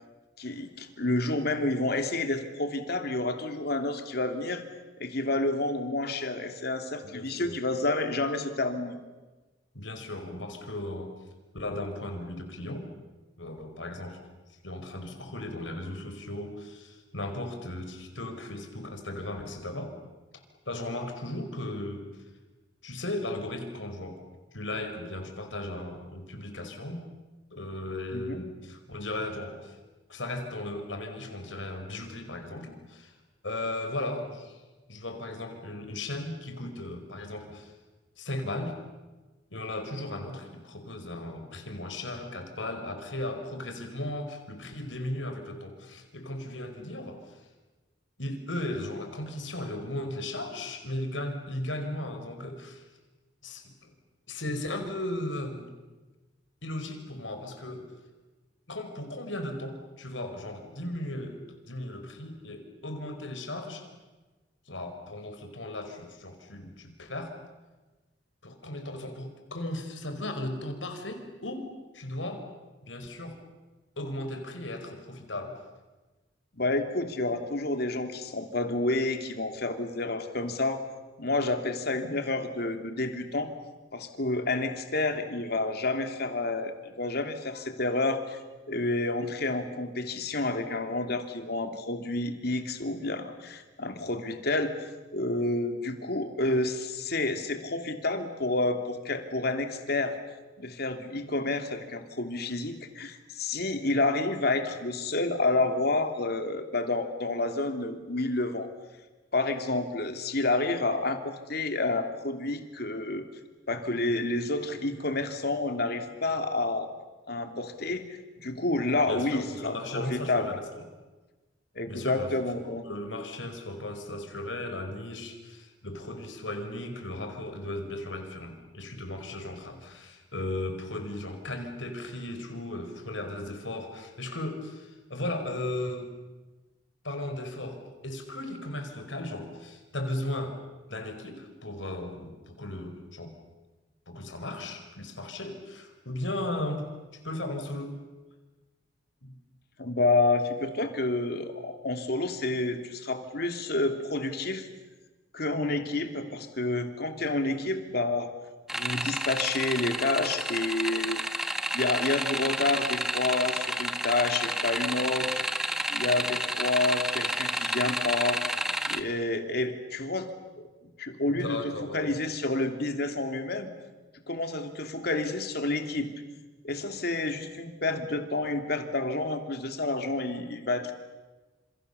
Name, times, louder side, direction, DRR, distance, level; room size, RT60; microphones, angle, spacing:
voice 1, 0.4-4.6 5.0-8.9 28.1-28.4 76.5-80.8 81.2-83.5 83.9-88.4 88.7-94.7 95.1-100.2 100.6-108.7 109.3-113.2 113.7-116.9 117.3-120.5 121.7-122.9 149.8-154.7 155.3-158.3 158.7-161.2 161.7-165.4 165.9-168.4 168.9-170.3 171.0-173.7 174.3-176.1 176.6-180.9, left 2 dB, 55° left, 6 dB, 3.0 m, -29 dB
voice 2, 7.0-7.5 9.7-11.1 11.5-12.9 13.4-14.2 14.6-20.0 20.6-22.1 22.8-24.2 24.5-27.0 27.5-29.8 30.1-33.1 33.4-34.6 34.9-37.7 38.2-38.8 39.5-47.4 48.2-52.9 53.4-53.9 54.3-55.7 56.6-57.9 58.7-63.9 64.7-67.3 68.4-71.6 71.9-72.4 72.8-73.4 74.0-75.6 119.1-120.8 121.8-122.4 122.8-136.1 137.0-140.6 140.9-143.3 144.1-146.9 147.2-148.0 149.2-149.4 171.3-172.1, left 1 dB, 85° left, 5 dB, 5.0 m, -36 dB
sound 1, 158.7-169.0, equal, ahead, 1.5 m, -31 dB
30.0 x 28.0 x 7.1 m, 1.2 s
head